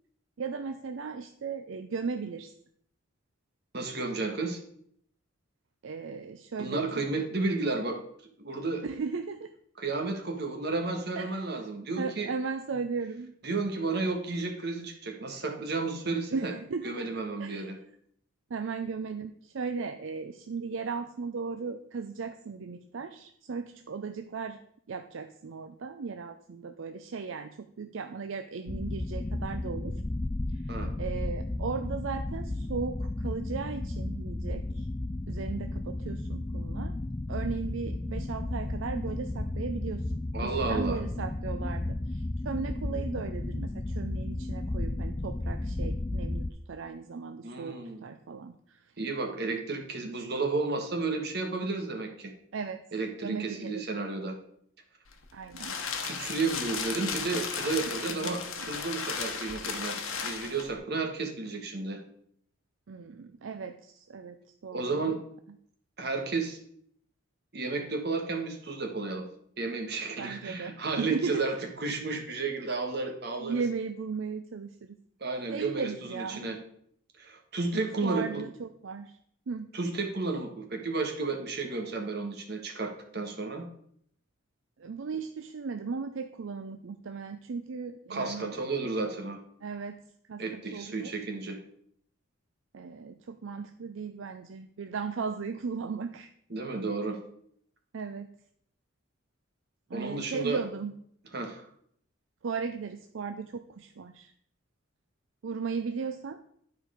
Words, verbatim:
Ya da mesela işte e, gömebilirsin. Nasıl gömeceksin kız? E, şöyle Bunlar yapayım. kıymetli bilgiler bak. Burada kıyamet kopuyor. Bunları hemen söylemen lazım. Diyor He- ki Hemen söylüyorum. diyorsun ki bana yok yiyecek krizi çıkacak. Nasıl saklayacağımızı söylesene. Gömelim hemen bir yere. Hemen gömelim. Şöyle, e, şimdi yer altına doğru kazacaksın bir miktar. Sonra küçük odacıklar yapacaksın orada. Yer altında böyle şey, yani çok büyük yapmana gerek yok. Elinin gireceği kadar da olur. Ha. E, orada zaten soğuk kalacağı için yiyecek. Üzerini de kapatıyorsun kumla. Örneğin bir beş altı ay kadar böyle saklayabiliyorsun. Allah Eskiden Allah. böyle saklıyorlardı. Çömlek olayı da öyledir. Mesela çömleğin içine koyup hani toprak şey nemli tutar, aynı zamanda soğuk Hmm. tutar falan. İyi bak elektrik kes buzdolabı olmazsa böyle bir şey yapabiliriz demek ki. Evet, Elektriğin demek ki kesildiği gerekiyor. senaryoda. Aynen. Tütsüleyebiliriz dedim. Bir de suda yapacağız ama tuzlu bu sefer kıymetini. Biz biliyorsak bunu herkes bilecek şimdi. Hmm, evet, evet, O doğru. zaman herkes yemek depolarken biz tuz depolayalım. Yemeği bir şekilde Bence de. halledeceğiz artık. Kuşmuş bir şekilde avlar, avlarız. Yemeği bulmaya çalışırız. Aynen Şey gömeriz deriz tuzun ya, içine. Tuz tek kullanım fuarda çok var. Hı. Tuz tek kullanımlık mı peki? Başka bir şey gömsem ben onun içine çıkarttıktan sonra. Bunu hiç düşünmedim ama tek kullanımlık muhtemelen. Çünkü Kas yani katı oluyordur zaten o. evet, kas katı Etteki suyu oluyor. çekince. Ee, çok mantıklı değil bence. Birden fazlayı kullanmak. Değil mi? Doğru. Evet. Onun Ee, şey dışında diyordum. heh, Fuara gideriz. Fuarda çok kuş var. Vurmayı biliyorsan.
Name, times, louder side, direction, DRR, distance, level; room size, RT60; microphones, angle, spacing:
voice 1, 0.4-2.5 5.8-7.1 8.8-9.5 11.1-11.6 12.0-13.3 16.3-17.1 17.4-17.7 18.5-24.6 24.9-29.9 30.5-34.9 35.3-37.0 37.3-48.9 52.5-52.8 53.2-53.8 55.3-55.8 58.2-58.7 62.9-64.4 64.6-65.0 70.2-71.4 73.4-75.0 75.5-76.5 77.7-79.2 79.5-79.7 84.8-88.5 89.6-90.0 90.3-91.1 92.7-96.3 97.9-98.3 99.9-101.0 102.4-104.3 105.4-106.4, right 5 dB, 70° right, 8 dB, 0.5 m, -36 dB
voice 2, 3.7-4.6 6.6-8.0 8.4-8.9 9.8-12.3 13.4-16.5 16.8-17.8 30.7-30.9 40.3-41.0 47.4-48.0 49.0-52.3 52.9-54.3 56.0-62.0 64.7-65.2 66.0-66.6 67.5-69.3 69.6-73.6 75.2-76.6 77.2-78.4 79.7-83.7 88.1-89.4 90.4-91.6 96.5-97.2 99.9-100.6 101.3-101.6, right 3 dB, 50° right, 3 dB, 1.5 m, -32 dB
sound 1, 28.7-46.5, left 2 dB, 20° left, 0.4 m, -33 dB
sound 2, 55.1-60.8, left 6 dB, 85° left, 1.0 m, -35 dB
10.0 x 4.7 x 5.0 m, 0.67 s
head